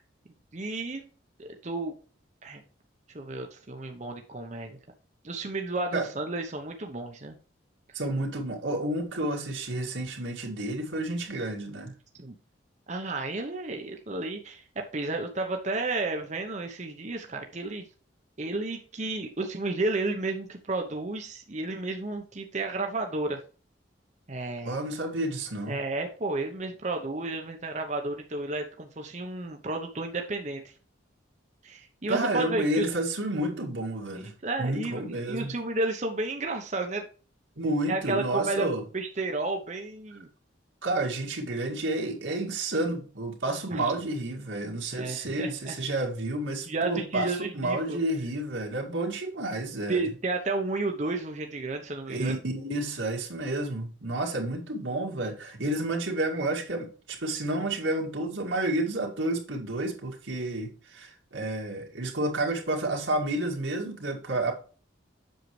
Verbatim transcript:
E tu. Deixa eu ver outro filme bom de comédia, cara. Os filmes do Adam É, Sandler são muito bons, né? são muito bons. O- Um que eu assisti recentemente dele foi o Gente Grande, né? Sim. Ah, ele, ele ali. É, pesa. Eu tava até vendo esses dias, cara, que ele. Ele que. Os filmes dele, ele mesmo que produz e ele mesmo que tem a gravadora. Ó, eu É. não sabia disso, não. É, pô, ele mesmo produz, ele mesmo tem a gravadora, então ele é como se fosse um produtor independente. E você pode Caramba, ver e ele que. faz filme muito bom, velho. É, Muito bom e, e os mesmo. filmes dele são bem engraçados, né? É Muito. aquela Nossa, comédia ô. besterol, bem. Cara, Gente Grande é, é insano. Eu passo mal de rir, velho. Eu não sei você, não sei se você já viu, mas, Já pô, eu assisti, já passo assisti, mal de pô. rir, velho. É bom demais, Tem, velho. tem até o um e o dois o Gente Grande, se eu não me engano. E- Isso, é isso mesmo. Nossa, é muito bom, velho. E eles mantiveram, eu acho que, é, tipo assim, não mantiveram todos, a maioria dos atores pro dois, porque é, eles colocaram, tipo, as as famílias mesmo, né,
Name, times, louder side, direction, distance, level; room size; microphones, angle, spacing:
voice 1, 0.5-1.1 1.4-1.9 2.4-2.6 3.1-4.7 5.2-7.4 12.2-12.3 12.9-17.8 18.4-23.4 24.3-24.7 25.7-30.6 31.6-32.9 34.1-37.0 37.9-38.7 38.9-40.3 43.7-43.9 44.9-45.8 46.7-48.0 49.9-52.4, right 2 dB, 35° right, 0.8 m, -32 dB
voice 2, 7.9-11.9 24.6-25.8 32.1-34.3 34.6-35.5 37.6-38.8 40.8-50.0 52.1-64.5, right 1 dB, 80° right, 2.2 m, -30 dB
7.8 x 6.5 x 3.2 m
head